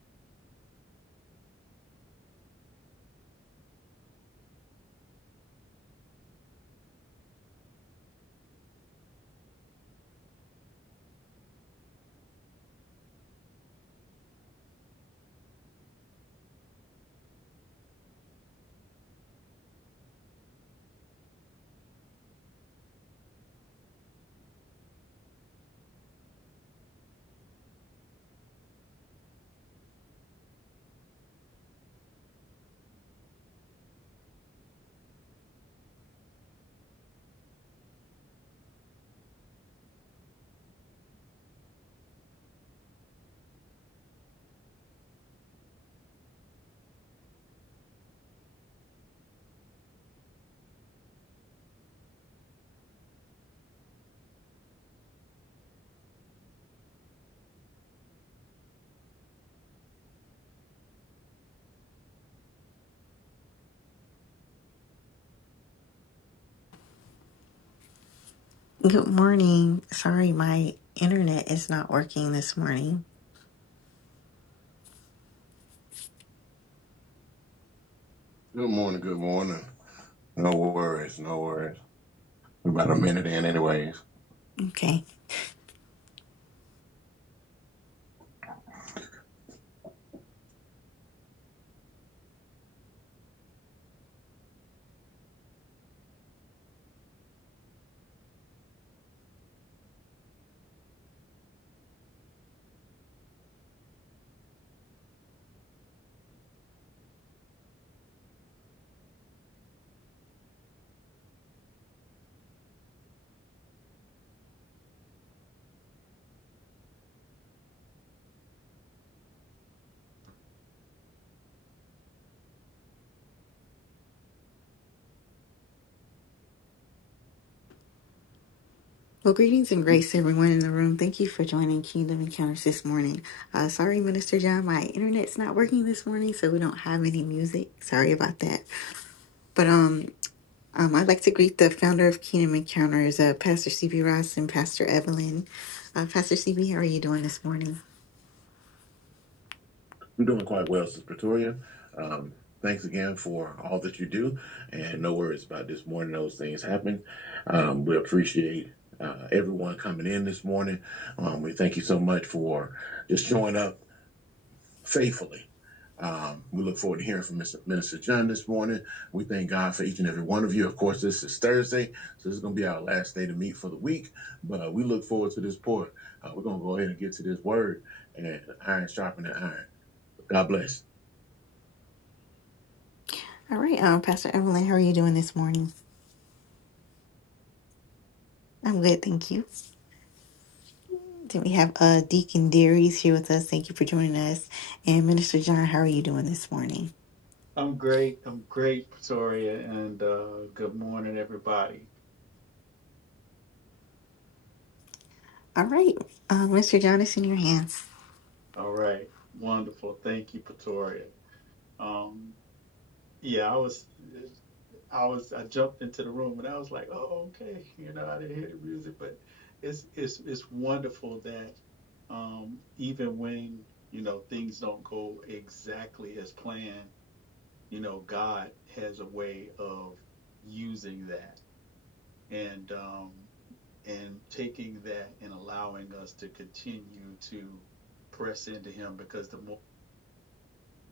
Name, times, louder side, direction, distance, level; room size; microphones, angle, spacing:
voice 1, 68.8-73.0 84.6-85.0 85.3-85.5 129.2-139.0 139.6-140.1 140.7-147.8 183.1-185.7 188.6-189.4 190.9-196.9 205.6-206.0 206.3-207.8, left 7 dB, 90° left, 0.3 m, -24 dB
voice 2, 78.5-80.1 80.4-81.8 82.6-84.0 88.4-89.2 150.2-152.3 152.6-158.7 159.0-163.7 164.8-179.7 180.3-180.8, equal, 10° right, 0.6 m, -29 dB
voice 3, 197.6-201.9 208.6-209.1 209.3-211.1 211.8-212.3 213.2-214.4 214.9-221.5 222.1-223.6 223.9-226.9 227.7-229.9 230.4-231.3 232.3-233.3 233.8-237.6 238.1-239.5, equal, 45° right, 0.8 m, -34 dB
2.4 x 2.1 x 2.9 m
head